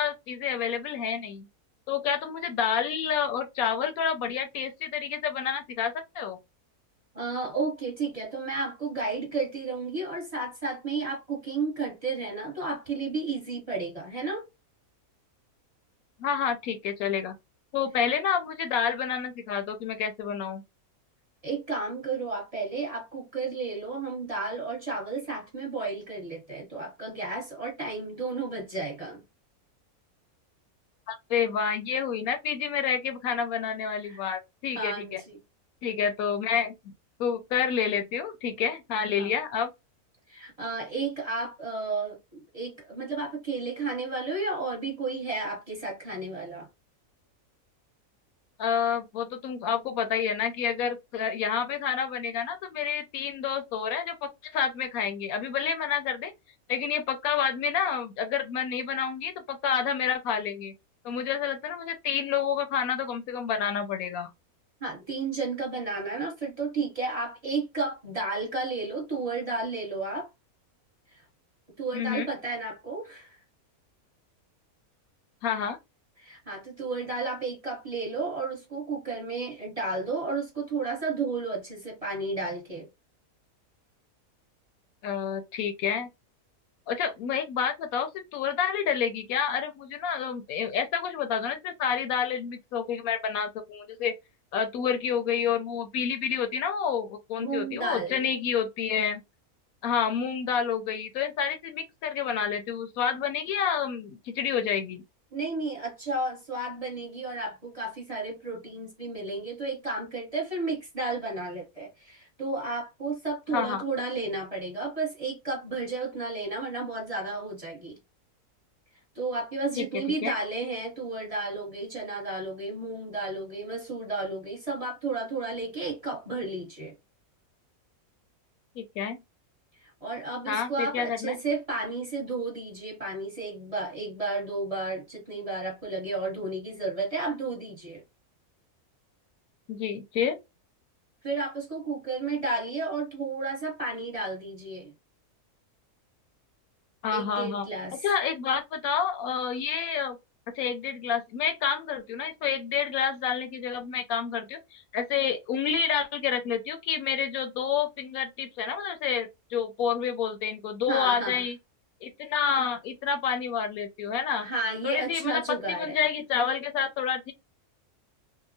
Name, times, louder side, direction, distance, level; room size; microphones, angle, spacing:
voice 1, 0.0-1.5 1.9-6.4 16.2-17.3 17.7-20.6 31.1-35.2 35.8-36.9 37.2-39.7 48.6-56.3 56.7-60.7 61.0-64.3 71.9-72.3 75.4-75.8 85.0-86.1 86.9-94.1 94.5-99.2 99.8-105.0 113.5-113.8 119.8-119.9 120.2-120.3 128.8-129.2 130.5-131.4 139.7-140.4 147.0-147.7 148.0-150.2 150.6-161.6 162.0-164.5 164.8-167.3, left 7 dB, 75° left, 1.0 m, -29 dB
voice 2, 7.1-14.4 21.4-29.2 34.0-34.2 34.7-35.4 39.1-39.3 40.3-46.7 64.8-70.3 71.1-71.2 71.8-73.4 76.2-82.9 97.4-98.2 105.3-118.0 119.1-126.9 129.8-138.0 141.2-144.9 147.1-148.0 160.9-161.4 164.4-166.0, right 3 dB, 30° right, 1.0 m, -32 dB
2.8 x 2.1 x 2.6 m
omnidirectional pair, 1.6 m